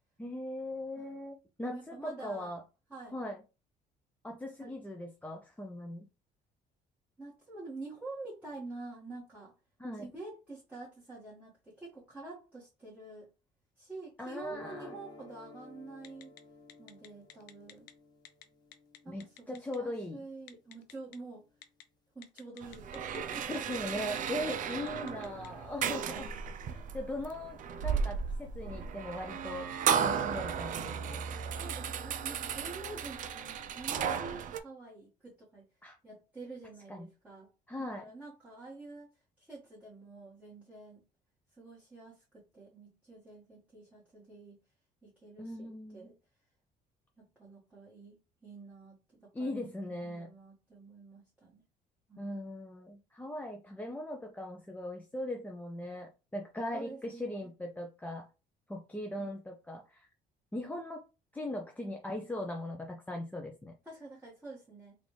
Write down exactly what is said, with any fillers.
へえ、夏とかまだ、は、はい。はい。暑すぎずですかそんなに？夏もでも日本みたいな、なんか、ジはい。メってした暑さじゃなくて、結構カラッとしてるし、あ気温も日本ほど上がんないので、多分、ー、なんかめっちゃちょう過ごしやどいい。すい。もうちょ、もう、ほんとちょうどいい。ですよね。え、いいなぁ。じゃあ、どの、なんか季節に行っても割と楽しめる感じですか？そうですね。なんか芸能人とかも毎年ハワイ行くとかやってるじゃないで確かに。すか。だかはい。らなんかああいう季節でも全然過ごしやすくて、日中全然 T シャツでいいけうーるしって、ん。やっぱなんかいい、いいなって、だからいいです人気なんだね。なって思いましたね。うはい。ん。ハワイ食べ物とかもすごい美味しそうですもんね。なんかガーそうリックシュリですね。ンプとか、ポキ丼とか、日本の人の口に合いそうなものがたくさんありそうですね。確かに確かにそうですね。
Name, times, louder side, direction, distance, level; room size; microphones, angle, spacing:
voice 1, 0.2-2.6 3.1-3.4 4.2-6.1 9.8-10.1 14.2-14.9 19.1-20.2 23.5-26.3 26.7-31.2 35.8-36.0 36.9-37.1 37.7-38.1 45.4-46.1 49.3-50.3 52.2-58.3 58.7-60.1 60.5-61.0 61.3-63.7, left 1 dB, 10° left, 0.5 m, -39 dB
voice 2, 1.6-2.5 2.9-3.1 4.6-4.7 7.2-9.5 9.9-13.3 13.8-16.3 16.8-17.9 19.0-21.5 22.1-24.6 31.6-35.6 36.0-37.5 37.8-41.0 41.6-44.6 45.0-46.1 47.2-48.2 48.4-51.6 52.1-52.3 56.7-57.5 59.2-59.3 63.8-65.0, right 3 dB, 10° right, 1.6 m, -48 dB
sound 1, 14.4-20.5, left 3 dB, 25° left, 1.0 m, -54 dB
Telephone, 16.0-16.4 16.7-17.9 18.2-18.4 18.7-19.8 20.5-21.2 21.6-21.8 22.2-23.8 24.1-24.2 24.5-25.5, left 12 dB, 80° left, 0.5 m, -51 dB
sound 2, 22.6-34.6, right 7 dB, 50° right, 0.4 m, -35 dB
3.8 x 2.5 x 3.2 m
cardioid pair, 110°, 17 cm